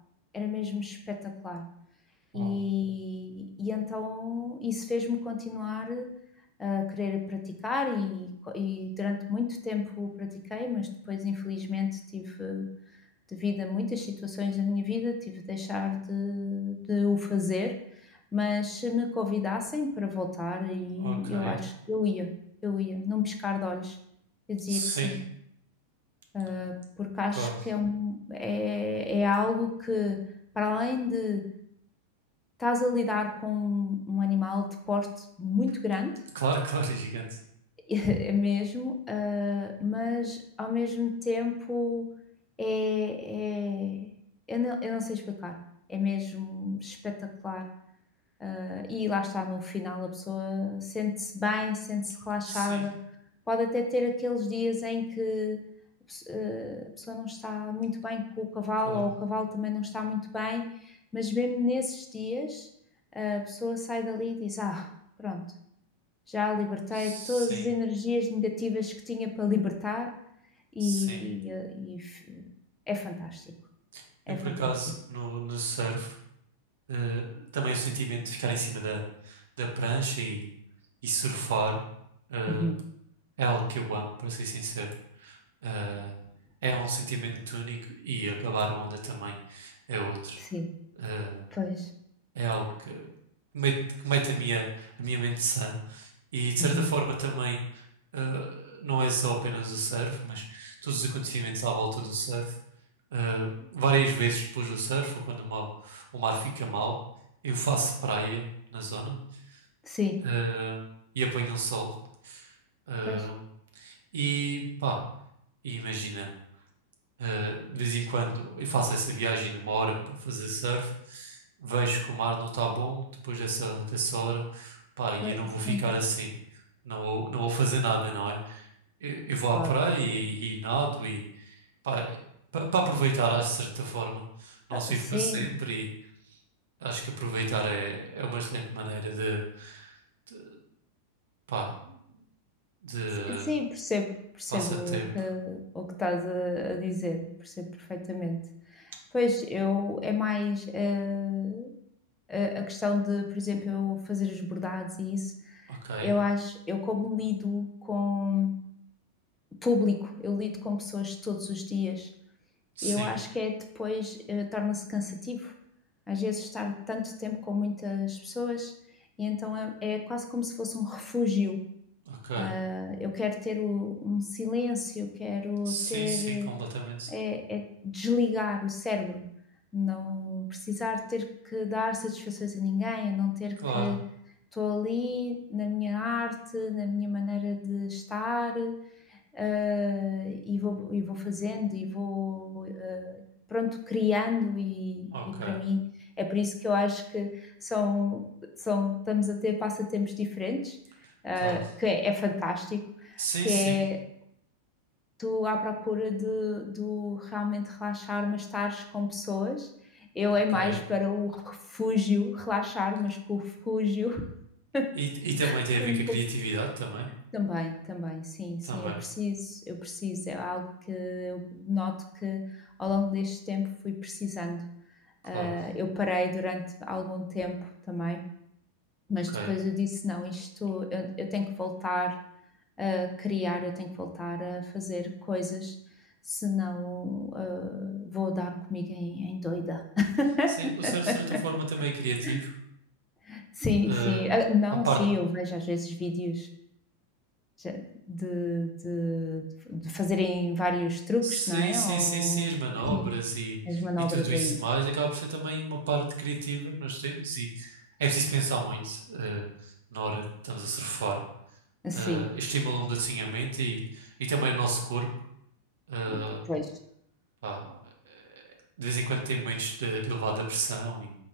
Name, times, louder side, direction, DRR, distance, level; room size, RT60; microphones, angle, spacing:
voice 1, 0.3-1.6 2.3-6.1 6.6-12.7 13.3-17.8 18.1-22.3 22.6-24.0 24.5-25.1 26.3-30.2 30.5-31.5 32.6-36.1 37.9-42.1 42.6-44.1 44.5-45.6 45.9-47.7 48.4-53.0 53.5-55.6 56.1-62.7 63.1-64.9 65.2-65.4 66.3-70.2 70.8-72.4 72.9-73.4 74.3-74.7 82.5-82.8 90.4-90.7 91.5-91.9 96.6-96.9 109.8-110.3 113.1-113.3 125.2-125.3 125.6-125.8 129.5-129.7 134.7-134.8 135.1-135.5 143.3-148.4 148.7-151.7 152.3-158.6 159.6-162.1 162.8-165.5 166.1-168.7 169.2-171.6 172.4-176.5 177.1-179.2 179.7-184.0 184.5-188.7 189.1-193.2 193.5-195.8 196.2-198.3 198.6-200.8 201.2-204.0 205.2-209.7 209.9-214.2 214.7-215.0 215.4-216.2 217.3-222.4 222.8-224.6 225.2-228.3 229.1-232.2 232.8-235.8 236.3-241.4 242.2-242.4 243.2-246.5 247.6-247.8 248.1-252.4 252.8-253.1 253.7-254.6 261.8-262.3 266.5-266.7, left 4 dB, 10° left, 3 dB, 0.6 m, -30 dB
voice 2, 21.0-21.6 24.7-25.2 27.3-27.5 36.3-37.4 52.4-52.8 58.8-59.0 66.9-67.6 70.8-71.2 73.9-76.2 76.9-80.5 81.0-81.8 82.3-82.7 83.4-84.9 85.2-86.1 86.6-87.8 88.0-90.4 91.0-91.5 92.3-93.1 93.5-97.9 98.1-102.6 103.1-107.0 107.4-109.6 110.2-110.8 111.1-111.9 112.2-112.5 112.9-113.4 113.7-115.0 115.6-116.3 117.2-126.3 126.8-128.7 129.0-132.2 132.5-135.9 136.8-140.0 140.3-140.4 141.5-142.0 142.8-143.5 144.5-145.3 155.7-156.1 162.8-163.1 172.1-172.5 175.6-177.1 183.6-183.9 195.1-195.6 201.4-201.6 203.2-203.8 210.5-210.8 214.9-217.1 218.6-219.0 225.3-225.6 229.3-229.5 240.6-242.5 243.8-244.2 244.8-245.0 251.2-261.2 261.9-265.1 265.9-266.5 267.4-267.8 268.1-268.4 268.8-271.2, right 4 dB, 60° right, 2 dB, 0.7 m, -31 dB
4.1 x 3.1 x 2.8 m, 0.72 s
figure-of-eight pair, 90°, 0 cm